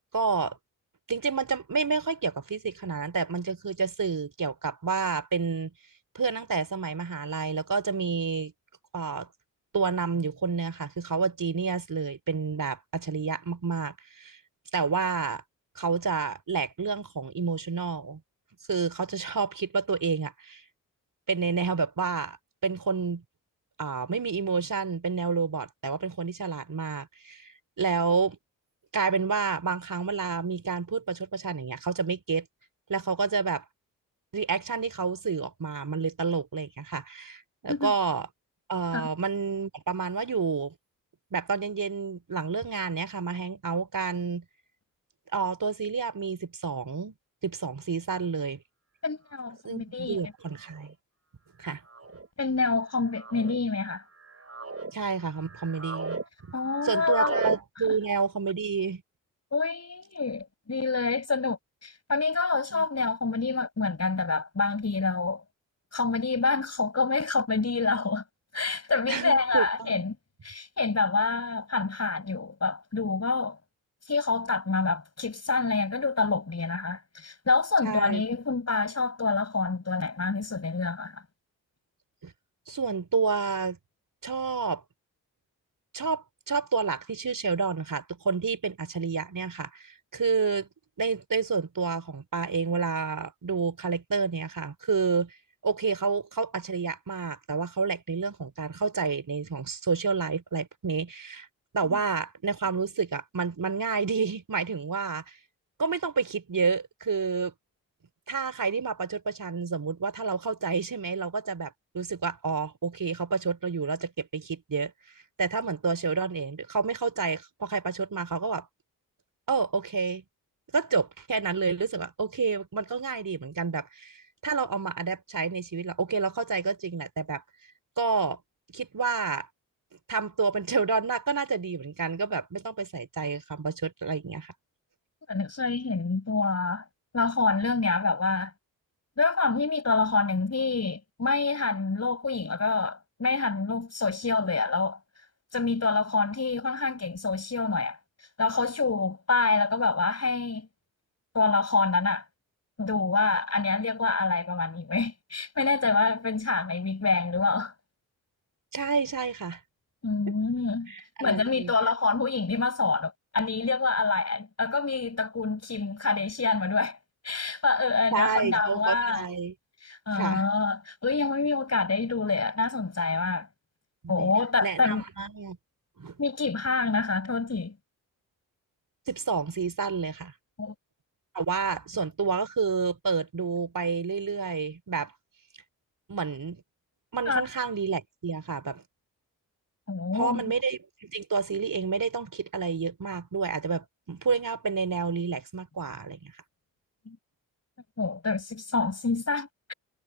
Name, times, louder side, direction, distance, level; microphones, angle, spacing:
voice 1, 0.1-0.6 1.1-5.7 6.1-8.5 8.9-9.3 9.7-14.4 14.7-15.4 15.8-18.2 18.7-20.6 21.3-22.4 22.6-23.2 23.8-28.4 28.9-32.4 32.9-33.6 34.3-38.3 38.7-40.7 41.3-44.4 45.3-47.1 47.4-48.6 49.6-50.9 51.6-51.8 54.9-56.2 56.8-59.0 62.7-62.8 69.1-70.0 77.8-78.2 82.2-82.3 82.7-83.8 84.2-84.8 85.9-90.7 91.0-95.3 95.6-101.5 101.7-105.3 105.8-107.5 108.3-114.9 115.4-118.7 119.5-120.2 120.7-127.4 128.0-128.4 128.7-129.5 130.1-134.5 158.7-159.6 160.9-161.7 168.1-169.5 170.1-170.4 174.2-174.3 174.6-175.6 176.0-176.2 179.1-180.3 181.3-185.1 186.1-186.6 187.1-188.8 190.1-196.3, right 5 dB, 55° right, 4.8 m, -29 dB
voice 2, 49.0-50.2 52.4-54.0 56.5-57.4 57.8-57.9 59.5-65.4 65.9-68.2 68.5-70.2 70.4-73.6 74.1-81.2 101.9-102.0 135.3-136.8 137.1-138.5 139.2-145.0 145.5-148.0 148.4-150.7 151.3-152.2 152.8-157.7 160.0-160.9 161.2-167.0 167.2-169.2 169.8-173.5 174.1-175.0 176.2-177.7 180.6-180.7 187.3-187.5 189.9-190.4 197.1-197.2 198.0-199.7, left 4 dB, 40° left, 5.8 m, -26 dB
sound 1, 49.5-49.6 50.6-50.9 51.9-52.3 53.1-53.6 54.2-54.9 55.4-56.3 56.5-57.6, right 3 dB, 35° right, 7.7 m, -34 dB
supercardioid pair, 40°, 40 cm